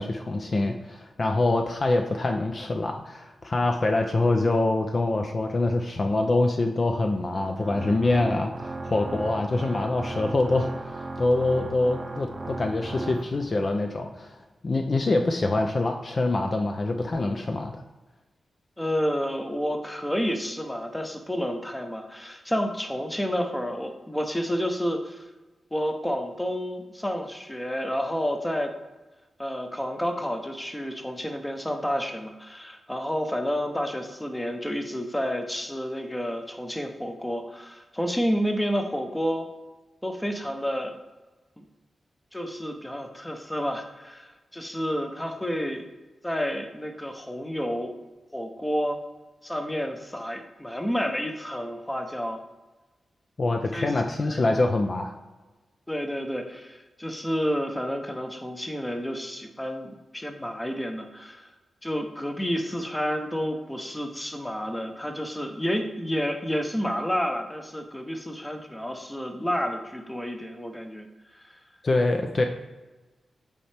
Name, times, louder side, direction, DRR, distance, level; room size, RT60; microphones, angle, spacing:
voice 1, 0.0-14.4 14.6-17.7 53.4-55.1 71.8-72.4, left 2 dB, 40° left, 4 dB, 0.5 m, -25 dB
Organ, 7.1-13.7, right 2 dB, 30° right, 0.6 m, -36 dB
voice 2, 18.8-25.3 25.7-28.7 29.4-39.5 40.0-41.0 41.6-41.7 42.3-45.9 46.2-47.9 48.3-49.0 49.4-52.4 53.7-53.9 54.2-54.4 55.9-61.5 61.8-71.1 71.3-71.6, equal, 10° left, 5 dB, 0.7 m, -30 dB
8.4 x 4.3 x 3.3 m, 1.2 s
wide cardioid pair, 115°, 0 cm